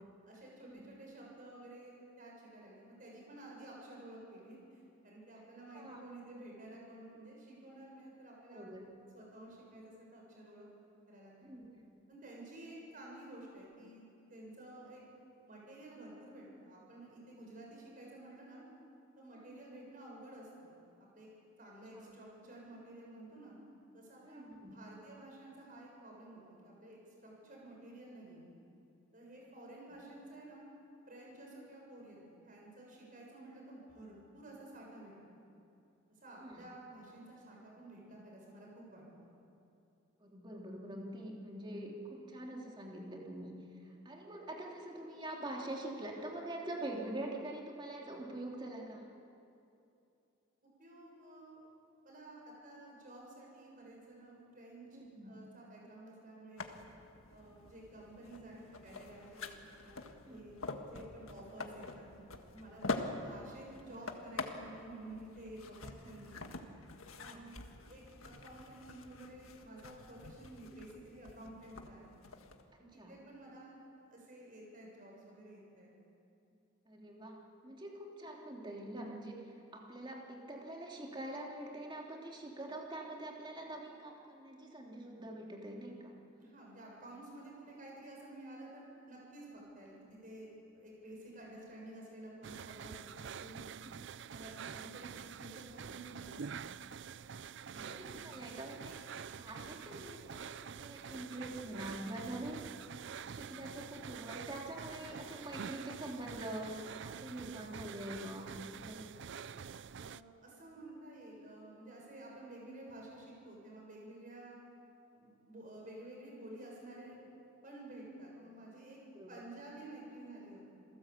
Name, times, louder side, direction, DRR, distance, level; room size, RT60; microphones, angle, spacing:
voice 1, 0.3-8.7 9.1-10.7 11.1-11.6 12.1-14.0 14.3-15.0 15.5-18.6 19.2-21.3 21.6-23.6 23.9-28.5 29.1-30.6 31.1-35.4 36.2-39.3 50.8-51.6 52.0-55.0 55.2-56.6 57.3-62.1 62.5-66.4 67.2-67.6 67.9-72.2 72.8-73.8 74.1-75.9 86.4-88.8 89.1-93.7 94.3-96.5 97.7-97.9 110.0-114.6 115.1-117.3 117.6-119.0 119.3-120.7, right 1 dB, 40° right, -2 dB, 6.9 m, -52 dB
voice 2, 8.5-8.9 11.4-11.8 19.3-19.6 21.9-22.1 24.2-24.7 29.9-30.0 36.4-36.7 40.2-43.6 43.8-49.1 54.9-55.3 60.2-60.6 66.7-66.8 67.2-67.5 71.4-71.5 73.0-73.2 76.9-77.4 77.6-86.2 93.8-93.9 97.7-102.7 103.3-109.1 119.1-119.4, right 1 dB, 20° right, -1 dB, 3.0 m, -45 dB
sound 1, 56.6-72.6, left 3 dB, 85° left, 1.7 m, -46 dB
sound 2, 92.4-110.2, right 7 dB, 60° right, 0.4 m, -47 dB
27.5 x 17.0 x 8.3 m, 2.7 s
head